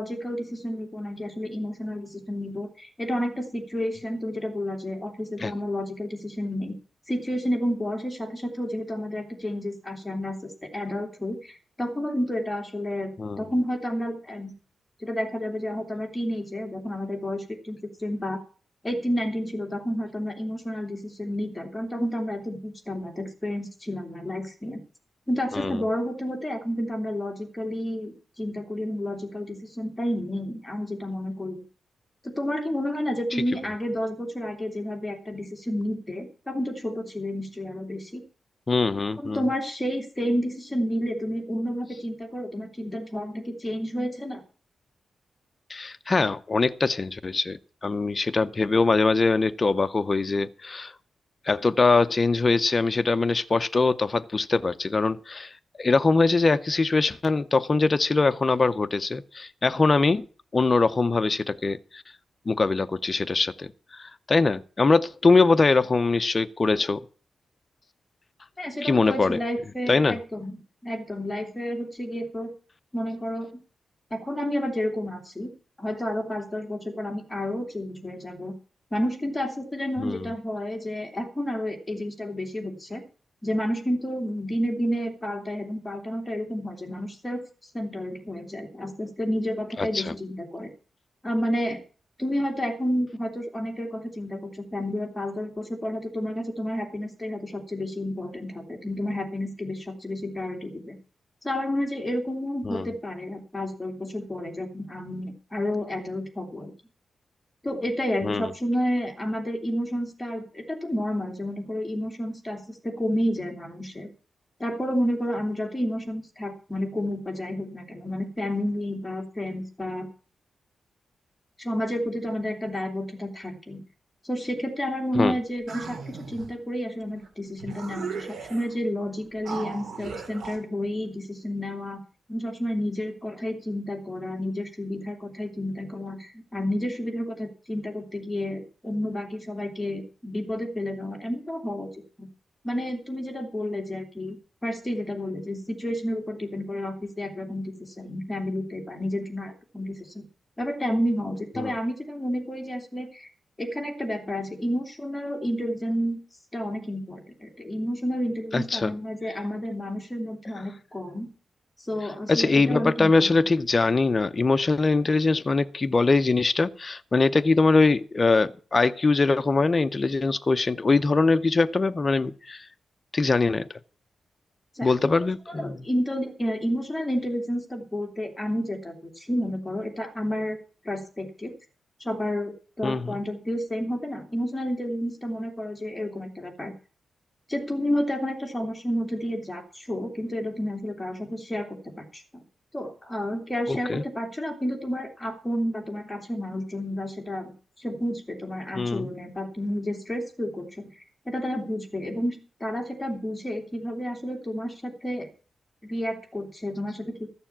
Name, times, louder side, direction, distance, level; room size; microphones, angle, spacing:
voice 1, 0.0-6.7 7.1-14.5 15.0-18.4 18.8-24.8 25.3-31.6 32.2-38.2 39.2-44.4 68.6-72.5 72.9-73.5 74.1-75.5 75.8-78.5 78.9-83.0 83.4-87.4 87.7-90.7 91.2-91.8 92.2-101.0 101.4-106.7 107.6-114.1 114.6-120.1 121.6-123.8 124.2-132.0 132.3-141.9 142.2-142.3 142.6-144.4 144.6-150.3 150.6-153.3 153.6-156.2 156.5-161.3 161.9-163.3 174.7-175.1 175.5-180.6 180.8-181.5 182.0-186.7 187.5-192.4 192.7-197.5 197.8-200.9 201.3-205.3 205.8-207.3, equal, 10° left, 2.8 m, -30 dB
voice 2, 38.7-39.4 45.7-50.9 51.4-55.5 55.8-60.2 60.5-62.0 62.5-67.0 68.8-69.4 69.9-70.2 80.0-80.3 89.8-90.1 102.6-102.9 108.2-108.5 125.1-125.3 151.6-151.7 158.5-158.9 162.3-172.7 173.1-173.7 174.8-175.8 182.8-183.2 193.7-194.0 198.7-199.1, left 3 dB, 30° left, 0.6 m, -22 dB
sound 1, 125.7-126.5 127.2-127.3 127.6-128.8 129.4-130.6, right 5 dB, 70° right, 2.9 m, -37 dB
14.0 x 6.9 x 7.2 m
wide cardioid pair, 155°, 0 cm